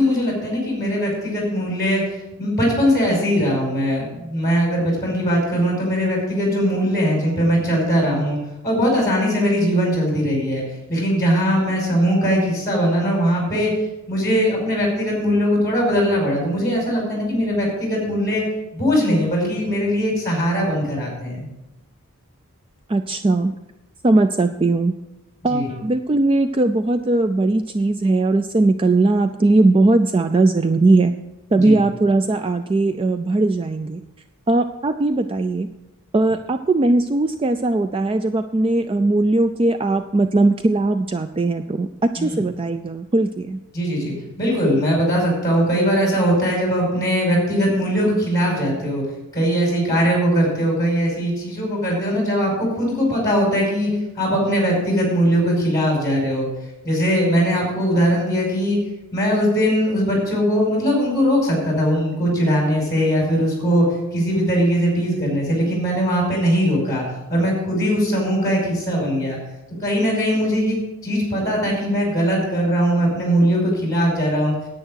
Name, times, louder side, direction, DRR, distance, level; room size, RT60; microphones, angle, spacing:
voice 1, 0.0-2.0 2.4-8.4 8.6-10.6 10.9-13.7 14.1-18.4 18.7-21.5 25.4-25.7 31.5-31.8 42.2-42.4 43.7-49.0 49.3-53.9 54.1-56.5 56.8-58.8 59.1-63.8 64.1-67.0 67.3-69.4 69.8-70.8 71.0-74.5, equal, 15° left, -1 dB, 5.0 m, -20 dB
voice 2, 22.9-23.5 24.0-24.9 25.4-31.1 31.5-34.0 34.5-35.7 36.1-43.6, right 2 dB, 25° right, 9 dB, 0.3 m, -19 dB
10.0 x 9.0 x 6.3 m, 0.98 s
head